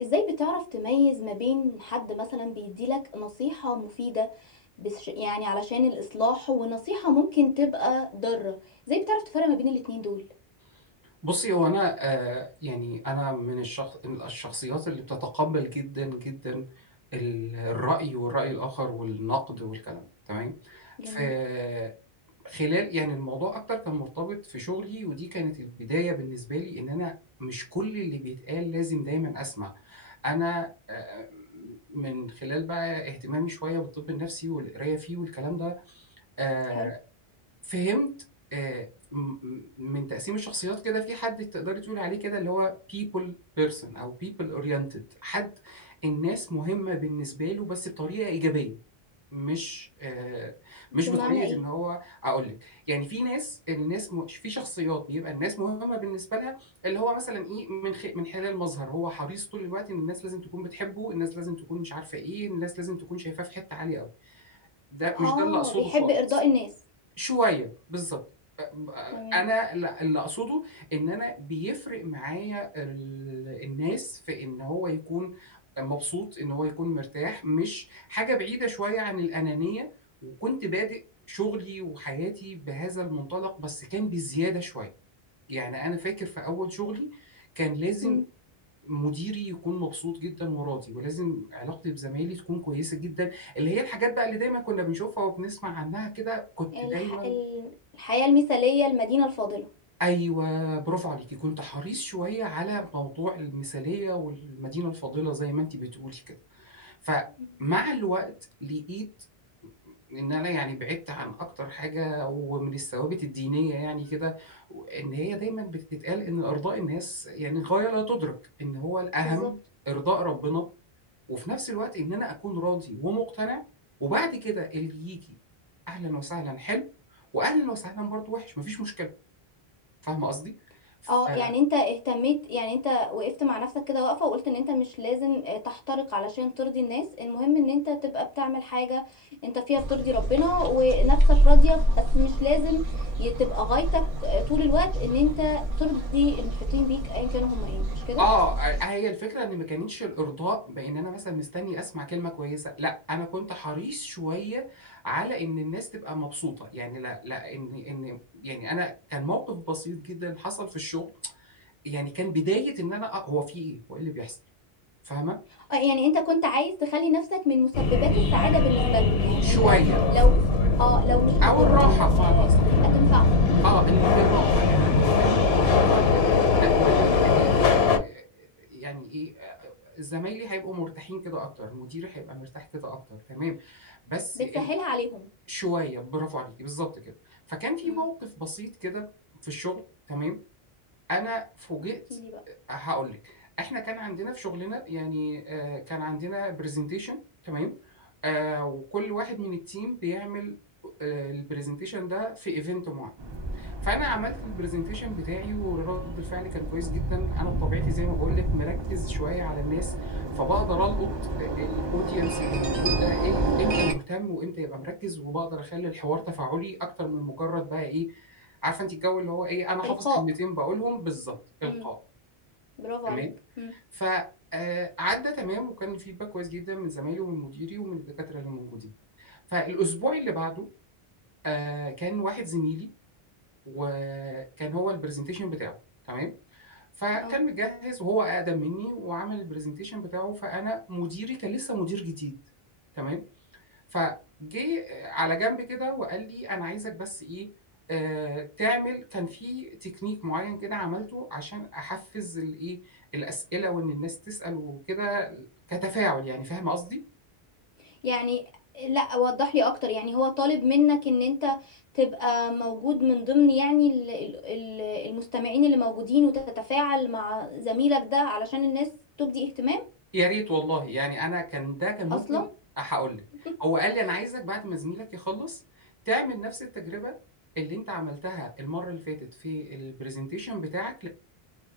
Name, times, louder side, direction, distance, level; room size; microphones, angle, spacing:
voice 1, 0.0-4.5 4.8-8.6 8.9-10.3 21.0-21.3 36.7-36.9 51.1-51.6 65.1-66.7 69.1-69.4 88.0-88.2 96.7-97.7 98.0-99.7 119.2-119.5 131.1-148.2 165.7-169.8 170.1-170.3 170.8-173.4 175.5-175.8 184.4-185.3 187.8-188.1 192.1-192.4 219.8-220.2 221.6-221.9 222.8-223.2 223.6-223.7 237.2-237.4 258.0-258.4 258.7-268.9 269.2-269.8 272.1-272.5, left 4 dB, 55° left, 0.5 m, -26 dB
voice 2, 11.2-16.7 17.1-21.9 22.4-27.1 27.4-36.1 36.4-37.0 37.7-38.1 38.5-48.8 49.3-64.6 64.9-66.1 67.2-68.2 68.6-79.9 80.2-81.0 81.3-84.9 85.5-88.2 88.8-97.4 100.0-107.3 107.6-108.3 108.6-109.1 110.1-118.3 118.6-119.6 119.9-120.7 121.3-123.6 124.0-125.2 125.9-126.8 127.1-129.1 130.0-130.6 131.2-131.5 148.2-164.4 165.0-165.4 169.4-170.0 171.4-172.8 173.6-184.7 185.5-186.9 187.3-189.1 189.4-189.8 190.1-190.4 191.1-192.0 192.5-200.6 201.0-203.1 203.5-211.1 211.4-221.3 221.6-222.0 223.1-223.3 223.7-228.9 229.2-230.7 231.4-232.9 233.7-235.8 236.1-242.3 243.0-243.2 243.9-247.5 247.9-257.0 270.1-272.4 272.8-275.6 276.1-277.2 277.6-281.1, equal, 25° right, 0.7 m, -31 dB
sound 1, 139.8-148.8, equal, 65° right, 0.7 m, -23 dB
Subway metro underground, 167.7-178.0, left 3 dB, 85° left, 0.9 m, -20 dB
sound 2, 203.2-213.9, right 2 dB, 45° right, 0.3 m, -29 dB
2.2 x 2.1 x 3.6 m
omnidirectional pair, 1.0 m